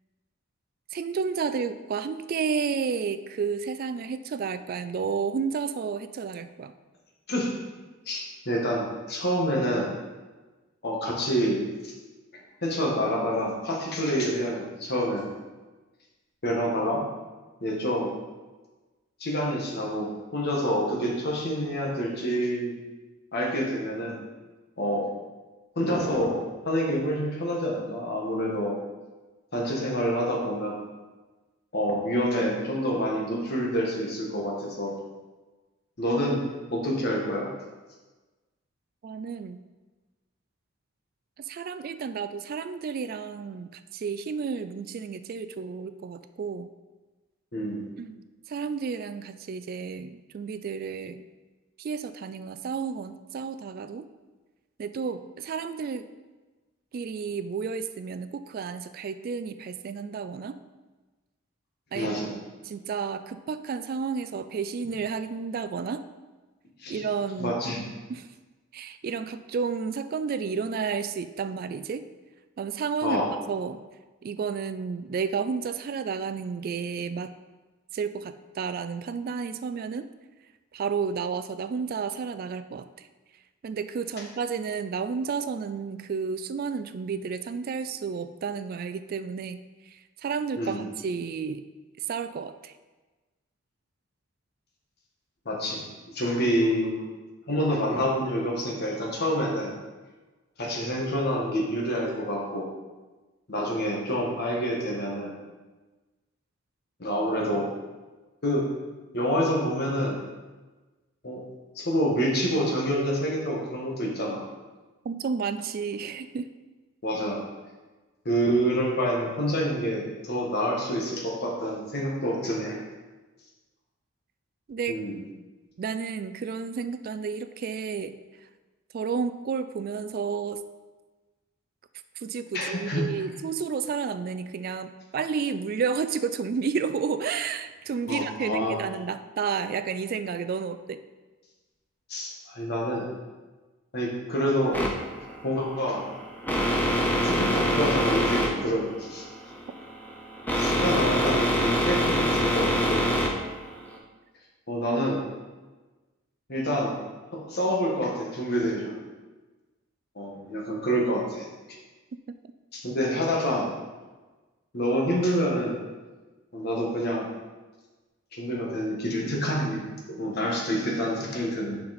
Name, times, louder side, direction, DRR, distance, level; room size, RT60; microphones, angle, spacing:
voice 1, 0.9-6.7 39.0-39.6 41.4-46.7 48.0-48.2 48.5-51.2 51.8-54.1 54.8-56.1 56.9-60.6 61.9-62.3 62.6-66.0 66.9-67.6 68.1-68.3 68.7-72.0 72.6-73.2 73.5-73.8 74.2-77.3 77.9-80.1 80.7-83.1 83.6-89.6 89.9-91.6 92.1-92.7 115.1-116.5 124.7-125.0 125.8-128.1 128.9-130.6 132.2-141.0, right 6 dB, 50° right, 11 dB, 0.3 m, -31 dB
voice 2, 8.1-9.9 10.8-11.9 12.6-15.3 16.4-17.0 17.6-18.1 19.2-22.7 23.3-24.2 24.8-25.1 25.7-26.4 26.6-28.8 29.5-30.8 31.7-34.9 36.0-36.4 36.7-37.5 47.5-47.8 61.9-62.3 66.8-67.0 67.4-67.8 73.0-73.3 90.6-90.9 95.4-95.8 96.1-97.0 97.5-99.7 100.6-102.7 103.5-105.3 107.0-107.7 108.4-108.7 109.1-110.2 111.2-111.4 111.7-114.4 117.0-117.4 118.2-122.8 124.9-125.2 132.5-133.0 138.1-138.7 142.1-143.1 143.9-144.9 145.4-146.0 147.2-149.3 150.5-153.1 154.7-155.2 156.5-156.9 157.3-158.9 160.1-161.5 162.7-163.7 164.7-165.8 166.5-167.3 168.3-171.8, equal, 55° left, -1 dB, 1.5 m, -27 dB
sound 1, 144.7-154.0, equal, 10° left, 0.8 m, -25 dB
6.6 x 5.6 x 4.2 m, 1.2 s
head